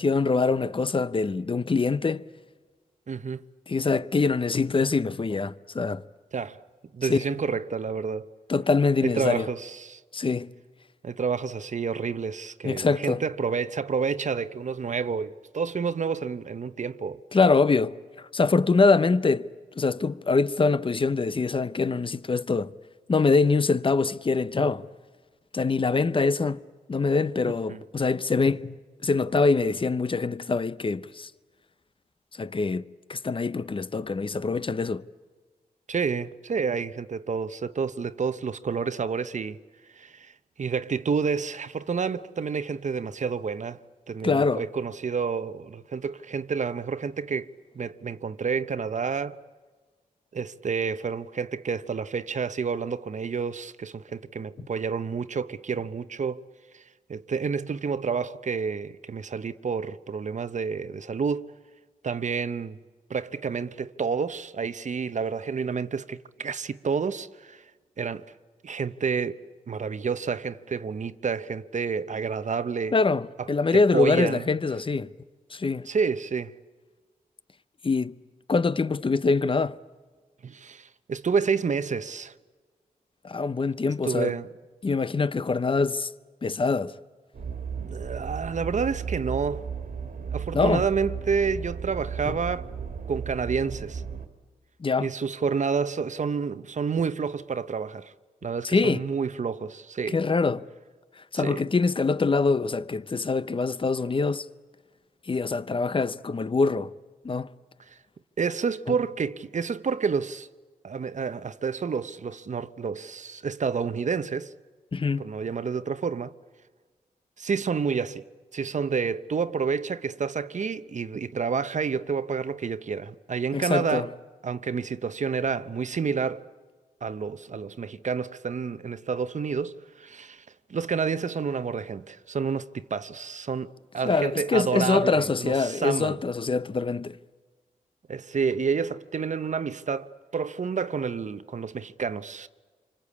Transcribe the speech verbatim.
quisieron robar una cosa del, de un cliente. Ujú. Dije, o sea, que yo no necesito eso y me fui ya. O sea, Ya, decisión sí, correcta, la verdad. totalmente Hay innecesario. trabajos, Sí, hay trabajos así horribles que la gente exacto. aprovecha, aprovecha de que uno es nuevo. Y pues, todos fuimos nuevos en, en un tiempo. Claro, obvio. O sea, afortunadamente, o sea, tú ahorita estaba en la posición de decir, ¿saben qué? No necesito esto. No me den ni un centavo si quieren, chao. O sea, ni la venta, eso, no me den, pero, Ujú, o sea, se ve, se notaba y me decían mucha gente que estaba ahí que, pues, o sea, que, que están ahí porque les toca, ¿no? Y se aprovechan de eso. sí, sí, hay gente de todos, de todos, de todos los colores, sabores y, y de actitudes. Afortunadamente también hay gente demasiado buena. Tenido, he Claro, conocido gente, gente, la mejor gente que me, me encontré en Canadá. Este, fueron gente que hasta la fecha sigo hablando con ellos, que son gente que me apoyaron mucho, que quiero mucho. Este, en este último trabajo que, que me salí por problemas de, de salud, también prácticamente todos, ahí sí, la verdad genuinamente es que casi todos eran gente maravillosa, gente bonita, gente agradable, claro, en la ap- te mayoría de lugares la apoyan. gente es así, sí. Sí, sí. ¿Y cuánto tiempo estuviste ahí en Canadá? Estuve seis meses. Ah, un buen tiempo, o sea, Estuve, y me imagino que jornadas pesadas, Ah, la verdad es que no. ¿no? Afortunadamente yo trabajaba con canadienses y Ya, sus jornadas so- son, son muy flojos para trabajar. La verdad es que son sí, muy flojos. Sí, qué raro. O sea, porque sí. tienes que al otro lado, o sea, que te sabe que vas a Estados Unidos y, o sea, trabajas como el burro, ¿no? Eso es porque, qui- eso es porque los, ame- a- hasta eso los, los, nor- los estadounidenses, por Ujú. no llamarles de otra forma, sí son muy así. Sí son de tú aprovecha que estás aquí y, y trabaja y yo te voy a pagar lo que yo quiera. Allá en Exacto, Canadá, aunque mi situación era muy similar a los, a los mexicanos que están en, en Estados Unidos, los canadienses son un amor de gente, son unos tipazos, son a- claro, es gente que es, es otra adorable, sociedad, nos es aman. otra sociedad totalmente. Eh, sí, y ellos tienen una amistad profunda con el, con los mexicanos.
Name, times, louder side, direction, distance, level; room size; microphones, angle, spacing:
voice 1, 0.0-2.2 3.7-6.0 7.0-7.3 8.5-9.5 10.1-10.5 12.6-13.2 17.3-17.9 18.3-19.5 19.8-22.7 23.1-24.9 25.5-26.6 26.9-28.8 29.0-31.3 32.4-32.8 33.1-35.0 44.2-44.6 72.9-75.1 75.5-75.9 77.8-78.1 78.5-79.8 83.2-84.4 84.8-86.1 86.4-86.9 90.5-90.8 92.3-92.4 94.8-95.1 98.6-99.0 100.1-100.7 101.3-104.5 105.3-106.9 107.2-107.5 114.9-115.3 123.5-124.1 134.0-137.2, left 4 dB, 35° left, 0.8 m, -24 dB
voice 2, 3.1-3.4 6.3-6.6 6.9-8.3 9.0-10.0 11.0-17.2 27.7-27.8 35.9-39.6 40.0-40.3 40.6-43.8 44.1-49.4 50.3-56.4 56.7-56.8 57.1-61.5 62.0-62.8 63.1-67.6 68.0-68.3 68.6-69.4 69.7-73.0 73.7-74.4 75.9-76.5 80.4-82.3 84.0-84.5 87.8-89.7 90.3-92.7 93.1-94.0 95.0-98.1 98.4-100.2 101.3-101.6 107.9-108.0 108.4-110.5 110.8-114.5 115.2-116.3 117.4-118.2 118.5-124.1 124.4-126.4 127.0-130.4 130.7-136.2 138.1-142.5, right 5 dB, 55° right, 0.9 m, -29 dB
sound 1, 87.3-94.3, right 6 dB, 70° right, 2.0 m, -35 dB
27.5 x 25.0 x 8.5 m
cardioid pair, 65°, 15 cm